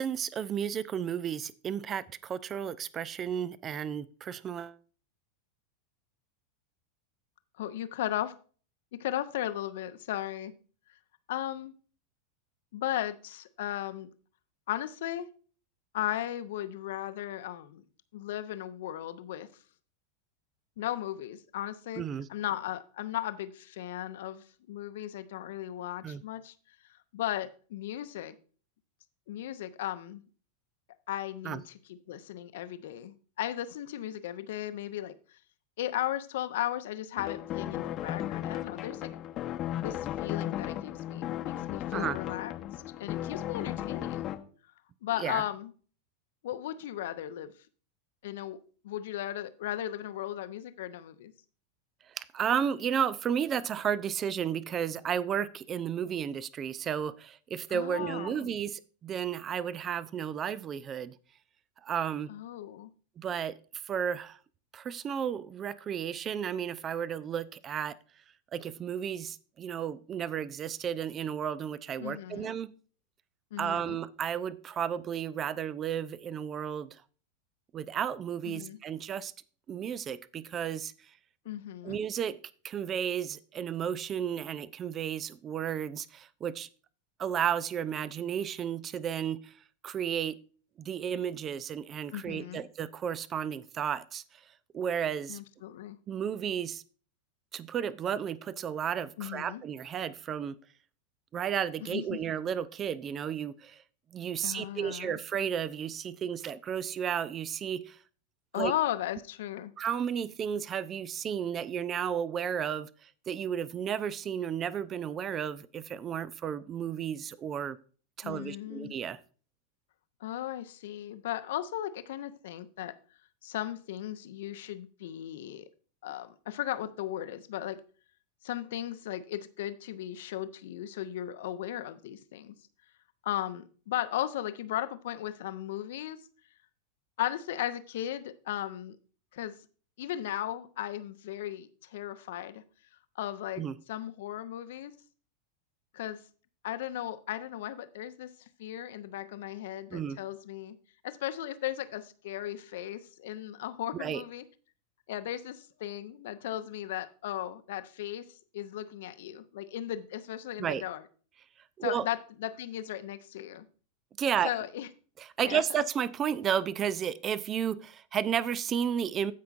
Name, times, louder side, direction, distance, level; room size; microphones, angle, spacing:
voice 1, 0.0-4.8 22.0-22.3 26.0-26.2 31.4-31.6 41.9-42.2 45.2-45.4 52.1-61.1 61.8-62.3 63.2-63.6 63.9-64.4 64.7-68.0 68.5-72.7 73.6-77.0 77.7-79.3 79.7-80.9 81.8-82.4 82.6-86.7 87.2-89.5 89.8-90.4 90.8-94.2 94.7-95.4 96.1-96.8 97.5-100.6 101.3-103.8 104.1-108.0 108.5-108.7 109.8-117.8 118.2-119.2 143.6-143.8 149.9-150.2 153.9-154.2 160.6-160.8 161.8-162.1 164.2-164.5 165.2-169.3, right 8 dB, 25° right, 0.5 m, -33 dB
voice 2, 7.6-8.3 8.9-10.5 11.3-11.7 12.7-14.1 14.7-15.3 15.9-17.8 18.1-19.5 20.8-22.0 22.3-26.5 27.1-28.4 29.3-30.2 31.1-35.4 35.8-39.1 39.8-42.5 43.0-44.3 45.0-45.7 46.4-47.5 48.2-48.6 48.8-51.3 57.7-58.5 62.3-62.9 72.0-72.5 73.5-74.0 78.4-78.8 81.4-82.0 92.1-92.6 95.3-96.0 99.2-99.6 101.8-102.2 104.4-105.1 108.5-109.7 118.2-118.9 120.2-122.9 123.4-125.7 126.0-127.8 128.4-132.6 133.2-136.2 137.2-139.0 139.3-139.6 140.0-142.6 143.2-143.6 143.9-144.9 145.9-146.2 146.6-148.3 148.6-150.8 151.0-154.4 155.1-161.0 161.8-163.7 164.4-164.9 165.4-165.6, left 12 dB, 55° left, 0.7 m, -36 dB
sound 1, 37.2-44.4, left 12 dB, 35° left, 1.0 m, -35 dB
16.0 x 5.7 x 2.5 m
figure-of-eight pair, 90°, 0 cm